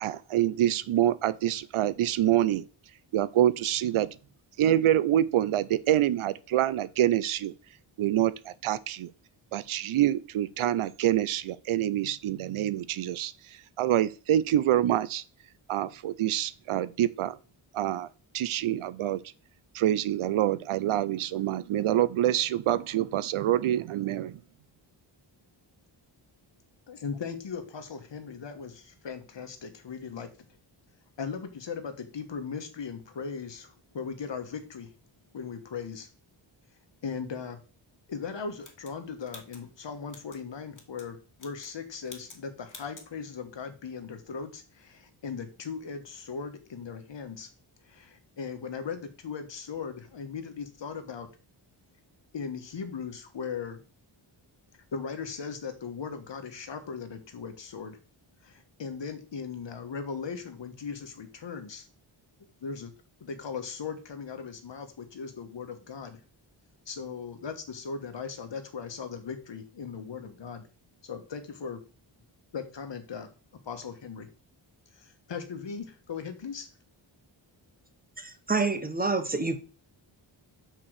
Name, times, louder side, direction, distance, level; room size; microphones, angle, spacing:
voice 1, 0.0-2.7 3.1-4.2 4.6-7.5 8.0-9.1 9.5-13.3 13.8-15.2 15.7-17.4 17.7-18.1 18.3-19.2 19.7-24.4, right 12 dB, 85° right, 0.6 m, -26 dB
voice 2, 26.9-30.3 31.2-34.9 35.3-36.1 37.0-37.6 38.1-47.5 47.8-51.3 52.3-53.8 54.9-58.0 58.4-61.9 62.6-62.9 63.2-66.2 66.9-70.7 71.0-71.8 72.5-73.3 73.6-74.3 75.0-76.7, left 6 dB, 60° left, 1.5 m, -38 dB
sound 1, 38.6-40.4 40.7-41.1 41.4-41.8 42.0-42.4 42.7-43.1, left 3 dB, 40° left, 2.1 m, -49 dB
voice 3, 78.2-79.6, right 3 dB, 20° right, 1.3 m, -28 dB
6.0 x 4.6 x 6.3 m
cardioid pair, 80°, 49 cm